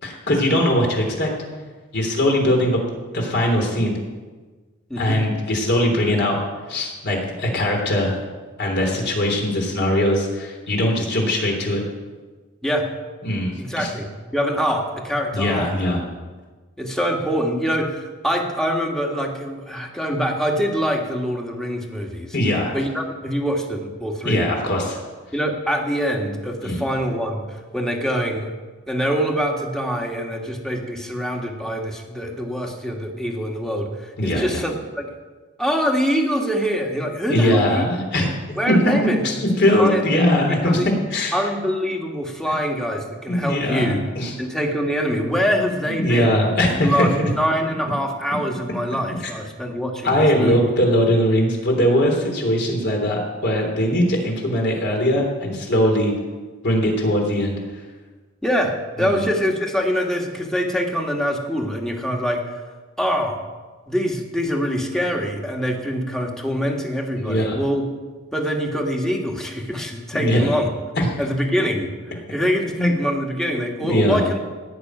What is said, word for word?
because you don't know what to expect. You're slowly building up the final scene, Mm-hmm. and you're slowly bringing out like a character and their situations, the scenarios. You don't just jump straight to it. Yeah, mm. exactly. You have an arc, a character yeah, arc. Yeah, it's so important. You know, I I remember like going back. I did like the Lord of the Rings movies. Yeah. But you know, have you watched them all three? Yeah, of course. You know, at the end of the mm. final one, when they're going and they're all about to die, and they're just basically surrounded by this the, the worst, you know, the evil in the world. It's yeah. just something like, oh, the eagles are here. You're like, who the yeah. hell? Where have they been? Yeah. These unbelievable flying guys that can help yeah. you and take on the enemy. Where have they been? Yeah. The last nine and a half hours of my life I've spent watching. I love the Lord of the Rings, but there were situations like that where they need to implement it earlier and slowly bring it towards the end. Yeah, that was just it was just like, you know, there's because they take on the Nazgul, and you're kind of like, oh, these these are really scary, and they've been kind of tormenting everybody. Yeah. Well. But then you've got these eagles, you can just take yeah. them on at the beginning. If they can just take them on at the beginning, they, well, yeah. why can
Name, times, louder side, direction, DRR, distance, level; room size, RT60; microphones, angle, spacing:
voice 1, 0.0-1.3 1.9-2.8 3.1-4.0 5.0-6.4 6.7-8.2 8.6-11.8 13.2-13.9 15.3-16.0 22.3-22.8 24.2-25.0 26.6-26.8 34.2-34.6 37.3-38.3 38.7-39.0 39.2-40.8 41.1-41.4 43.3-44.3 45.9-47.1 50.0-56.1 56.6-57.6 59.0-59.2 67.2-67.6 70.1-70.5 71.0-71.1 72.8-73.0 73.8-74.3, left 1 dB, 55° left, 1 dB, 3.5 m, -20 dB
voice 2, 4.9-5.2 12.6-12.9 13.6-14.1 14.3-15.7 16.8-22.3 22.7-24.4 25.3-28.5 28.9-35.1 35.6-37.8 38.6-39.4 39.7-40.9 41.3-44.0 44.4-46.4 46.7-50.6 58.4-62.6 63.0-63.4 63.9-67.8 68.3-70.7 71.2-71.9 72.3-74.4, equal, 5° left, 1 dB, 1.7 m, -24 dB
17.0 x 6.2 x 9.4 m, 1.3 s
head